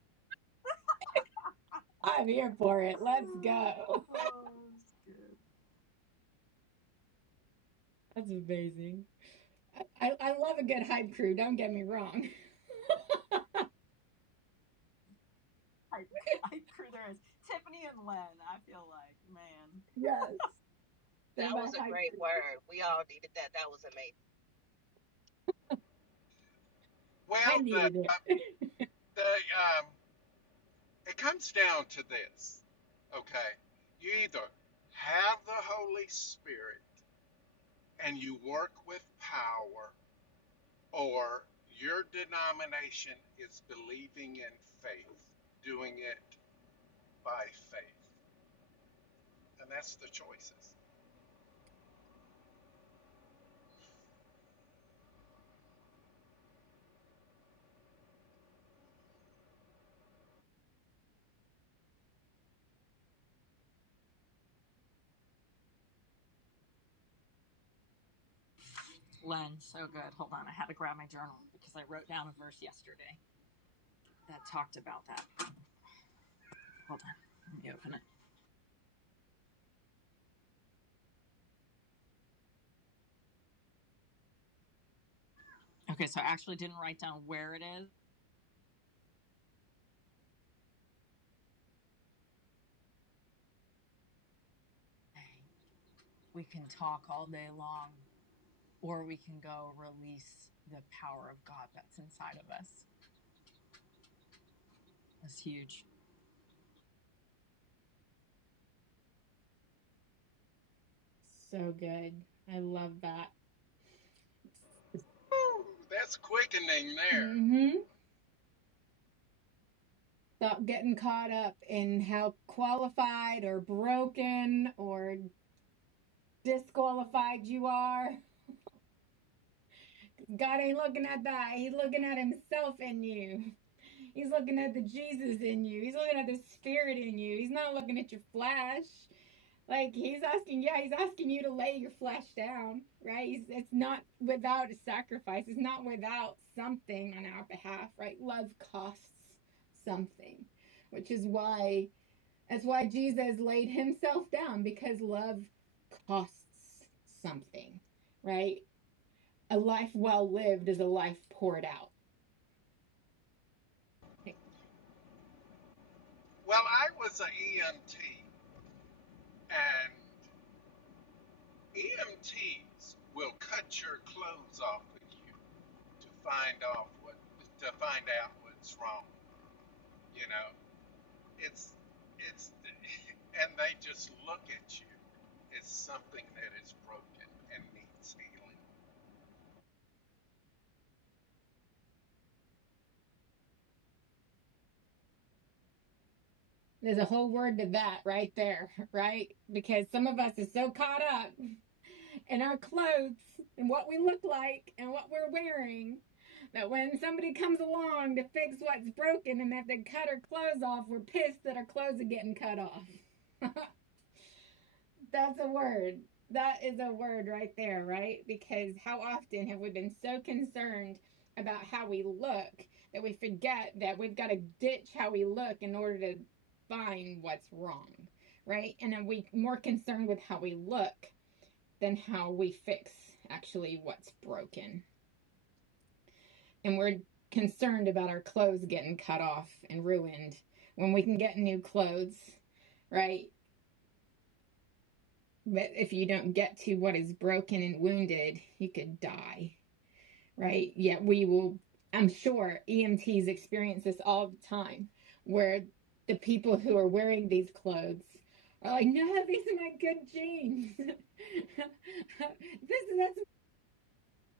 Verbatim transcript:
I'm here for it. Let's go. Oh, that's good. That's amazing. I, I love a good hype crew, don't get me wrong. Hype, hype crew there is. Tiffany and Len, I feel like, man. Yes. That was a great word. We all needed that. That was amazing. Well, the, uh, the um, it comes down to this, okay? You either have the Holy Spirit and you work with power, or your denomination is believing in faith, doing it by faith. And that's the choices. Len, so good. Hold on, I had to grab my journal because I wrote down a verse yesterday that talked about that. Hold on, let me open it. Okay, so I actually didn't write down where it is. We can talk all day long, or we can go release the power of God that's inside of us. That's huge. So good. I love that. Ooh, that's quickening there. Mm-hmm. Stop getting caught up in how qualified or broken or disqualified you are. God ain't looking at that. He's looking at himself in you. He's looking at the Jesus in you. He's looking at the Spirit in you. He's not looking at your flesh. Like, he's asking, yeah, he's asking you to lay your flesh down, right? He's, it's not without a sacrifice. It's not without something on our behalf, right? Love costs something, which is why, that's why Jesus laid himself down, because love costs something, right? A life well lived is a life poured out. Well, I was an E M T, and E M Ts will cut your clothes off of you to find off what to find out what's wrong. You know, it's it's and they just look at you as something that is broken and needs healing. There's a whole word to that right there, right? Because some of us are so caught up in our clothes and what we look like and what we're wearing that when somebody comes along to fix what's broken and if they cut our clothes off, we're pissed that our clothes are getting cut off. That's a word. That is a word right there, right? Because how often have we been so concerned about how we look that we forget that we've got to ditch how we look in order to find what's wrong, right? And then we more concerned with how we look than how we fix actually what's broken. And we're concerned about our clothes getting cut off and ruined when we can get new clothes, right? But if you don't get to what is broken and wounded, you could die, right? Yet we will, I'm sure E M Ts experience this all the time, where the people who are wearing these clothes are like, no, these are my good jeans. This is, that's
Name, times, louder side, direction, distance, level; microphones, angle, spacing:
voice 1, 0.6-1.8 2.7-3.7 4.1-5.4 15.9-17.2 17.4-20.5 68.6-73.2 74.2-76.0 76.4-78.0 85.4-87.9 95.2-95.5 96.3-98.1 98.8-102.7 105.2-106.0, left 3 dB, 85° left, 8.8 m, -45 dB
voice 2, 2.0-4.3 8.2-9.4 9.7-13.7 16.3-16.4 20.0-20.4 21.4-21.9 25.7-25.8 27.5-28.9 111.5-113.3 117.1-117.9 120.4-125.3 126.4-128.2 128.5-128.6 129.7-133.5 133.8-139.4 139.7-149.0 149.9-150.4 150.6-151.9 152.5-155.5 156.1-156.3 157.2-157.8 158.2-158.6 159.5-161.9 164.3-164.4 196.8-201.6 201.8-213.0 213.4-213.7 214.2-214.5 215.1-216.0 216.3-221.0 221.4-222.5 222.8-226.2 226.7-230.9 231.8-234.8 236.2-237.0 237.3-242.4 242.9-243.3 245.5-249.5 250.0-251.6 251.9-255.7 256.1-258.0 258.3-263.2, right 9 dB, 70° right, 1.7 m, -34 dB
voice 3, 21.4-24.1, right 2 dB, 50° right, 3.4 m, -38 dB
voice 4, 27.3-28.2 29.2-29.9 31.1-32.6 33.1-33.6 34.0-34.5 34.9-36.8 38.0-39.9 40.9-41.4 41.7-44.6 44.8-45.1 45.6-46.2 47.2-47.9 49.6-50.7 53.8-53.9 115.3-117.4 164.0-164.7 165.0-181.9 182.2-188.7, left 2 dB, 50° left, 1.0 m, -38 dB
omnidirectional pair, 2.0 m